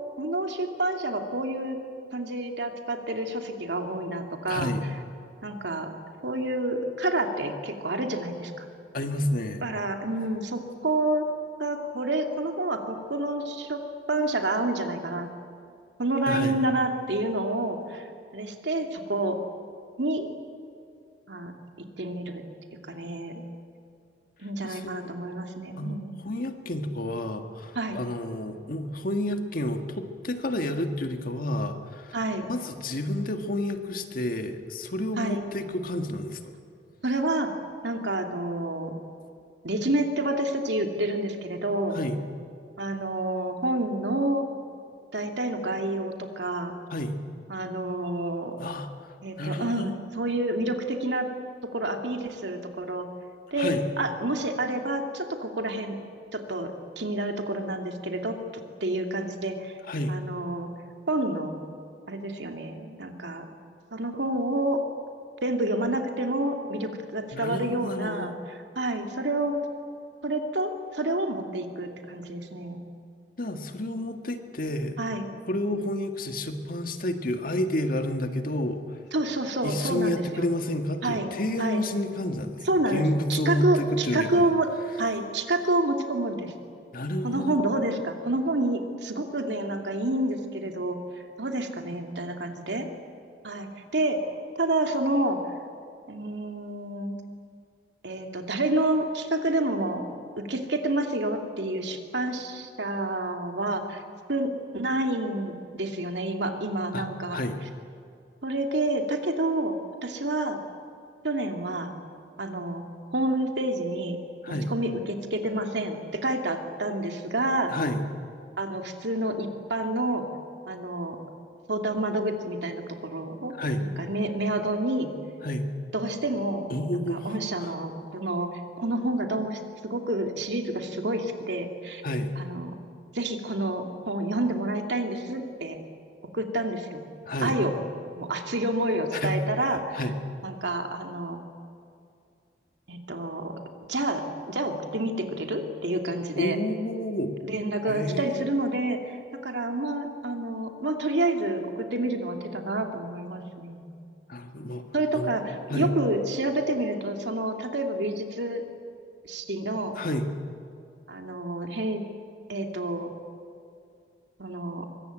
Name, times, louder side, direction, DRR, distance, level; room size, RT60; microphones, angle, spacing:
voice 1, 0.2-1.8 2.1-4.7 5.4-5.9 6.2-8.7 9.6-11.3 11.6-13.8 14.1-15.3 16.0-18.1 18.3-19.4 20.0-20.3 21.3-21.5 22.0-22.4 22.9-23.5 24.4-26.1 27.7-28.0 32.1-32.5 35.2-35.4 37.0-37.5 37.8-38.9 39.6-42.0 42.8-44.4 45.1-46.8 47.5-48.6 49.2-51.3 51.7-53.1 53.5-55.9 56.3-58.4 58.8-59.7 60.1-60.7 61.1-61.6 62.1-63.5 63.9-64.8 65.4-68.3 68.8-69.6 70.2-72.8 75.0-75.3 79.1-80.5 81.0-81.3 81.6-81.8 82.6-84.7 85.0-86.5 87.2-91.0 91.4-92.9 93.4-95.4 96.1-97.2 98.0-100.1 100.4-104.0 104.3-107.4 108.4-109.8 110.0-110.6 111.2-111.9 112.4-112.8 113.1-114.2 114.5-117.7 118.6-120.3 120.7-121.2 121.7-123.5 123.8-125.1 125.9-132.0 132.4-132.8 133.1-135.8 136.3-137.0 137.4-137.7 138.2-140.0 140.4-141.4 142.9-143.5 143.9-146.6 147.4-149.0 149.4-153.9 154.9-158.6 159.2-159.9 161.1-162.0 162.5-163.1 164.4-164.9, right 1 dB, 85° right, 4 dB, 2.6 m, -28 dB
voice 2, 4.5-4.9 8.9-9.6 16.3-16.6 24.6-25.1 25.8-32.2 32.5-36.5 41.9-42.2 46.9-47.2 48.6-48.9 49.4-49.9 53.6-53.9 59.8-60.1 67.3-68.4 73.4-75.0 75.5-79.0 79.6-84.5 86.9-87.6 106.9-107.0 107.3-107.6 114.4-114.7 117.7-118.0 123.6-123.9 125.4-125.7 126.7-127.7 132.0-132.3 137.3-137.6 139.1-139.4 139.9-140.1 146.3-147.4 147.9-148.5 154.3-154.9 155.1-155.3 155.7-155.9 159.9-160.3, left 1 dB, 55° left, 6 dB, 1.9 m, -30 dB
23.5 x 22.5 x 9.1 m, 2.4 s
head